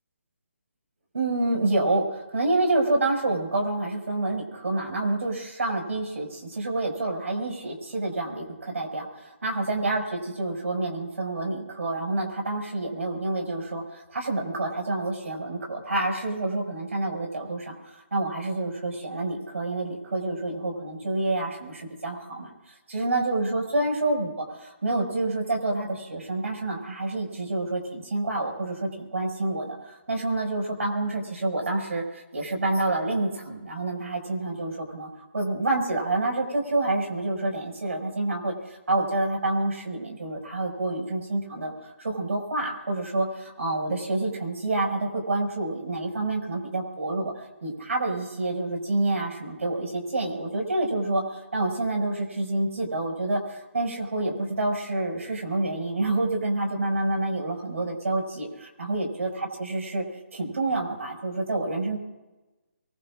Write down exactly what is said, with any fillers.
嗯，有，可能因为就是说当时我们高中还是分文理科嘛，那我们就上了第一学期，其实我也做了他一学期的这样的一个课代表。那好像第二学期就是说面临分文理科，然后呢，他当时也没有因为就是说他是文科，他就让我选文科，他而是就是说可能站在我的角度上，让我还是就是说选了理科，因为理科就是说以后可能就业呀、什么是比较好嘛。其实呢，就是说虽然说我没有就是说在做他的学生，但是呢，他还是一直就是说挺牵挂我，或者说挺关心我的。那时候呢，就是说办公室，其实我当时也是搬到了另一层，然后呢，他还经常就是说可能会忘记了，好像他是 Q Q 还是什么，就是说联系着他，经常会把我叫到他办公室里面，就是他会给我语重心长的说很多话，或者说，嗯、呃，我的学习成绩啊，他都会关注哪一方面可能比较薄弱，以他的一些就是经验啊什么给我一些建议。我觉得这个就是说让我现在都是至今记得。我觉得那时候也不知道是是什么原因，然后就跟他就慢慢慢慢有了很多的交集，然后也觉得他其实是挺重要的吧，就是说在我人生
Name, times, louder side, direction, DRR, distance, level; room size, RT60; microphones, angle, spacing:
voice 1, 1.1-60.0 60.3-62.0, right 2 dB, 90° right, 1 dB, 6.0 m, -28 dB
23.5 x 21.5 x 2.5 m, 1.1 s
hypercardioid pair, 180°, 7 cm